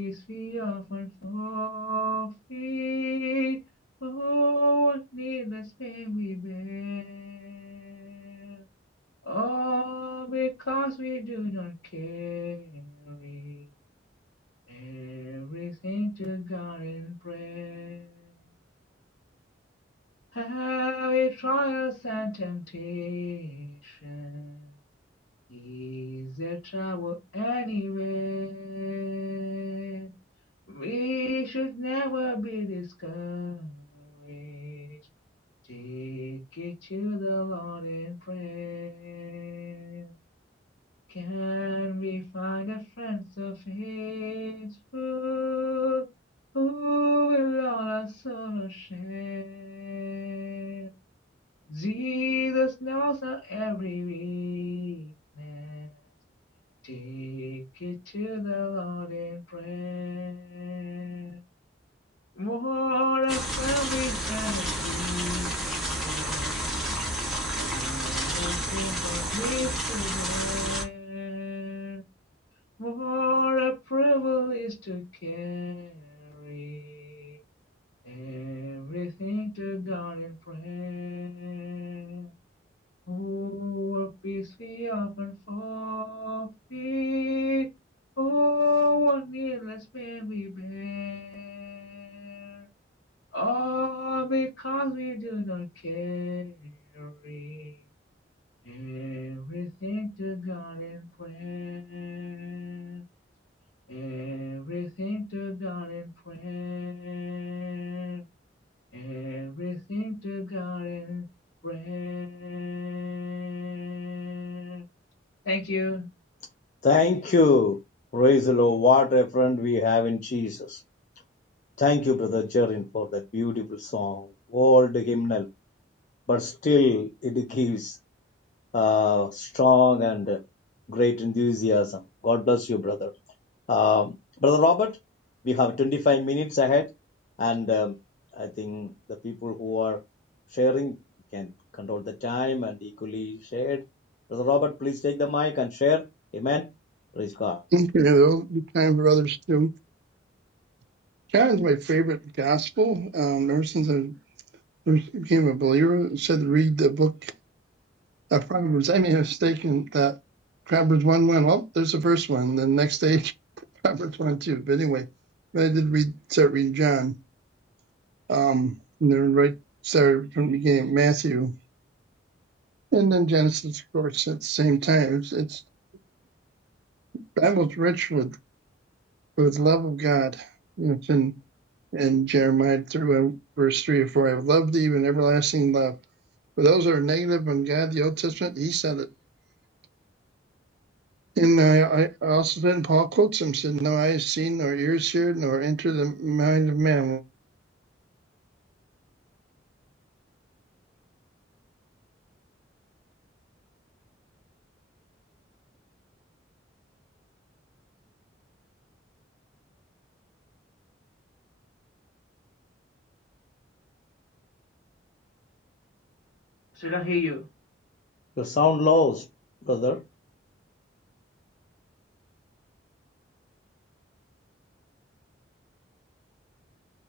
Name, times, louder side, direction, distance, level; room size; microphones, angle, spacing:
voice 1, 0.0-3.6 4.0-8.7 9.2-13.7 14.7-18.5 20.3-24.7 25.5-30.1 30.7-35.0 35.7-40.1 41.1-46.1 46.5-50.9 51.7-55.9 56.8-61.4 62.4-65.6 65.9-66.8 67.5-72.0 72.8-77.4 78.0-82.3 83.1-87.7 88.2-92.7 93.3-97.8 98.6-103.0 103.9-108.2 108.9-111.3 111.6-114.9 115.4-116.1 216.7-217.5, left 1 dB, 80° left, 1.1 m, -31 dB
sound 1, 63.3-70.8, right 1 dB, ahead, 1.0 m, -30 dB
voice 2, 116.8-117.8 118.1-120.8 121.8-125.5 126.3-128.0 128.7-130.4 130.9-133.1 133.7-134.1 134.4-135.0 135.4-136.9 137.4-138.0 138.4-140.0 140.5-141.0 141.3-141.5 141.8-143.8 144.3-146.1 146.3-146.7 147.2-147.6 218.4-219.3 219.7-220.0, left 3 dB, 45° left, 0.4 m, -23 dB
voice 3, 147.7-149.7 151.3-154.1 154.9-157.3 158.3-160.2 160.7-163.3 163.8-165.1 165.5-167.2 168.3-168.8 169.0-169.5 169.8-171.5 172.9-175.6 177.4-178.4 179.4-180.5 180.8-181.3 181.9-186.0 186.6-189.1 191.4-197.2, right 4 dB, 65° right, 0.5 m, -22 dB
2.9 x 2.5 x 3.4 m
head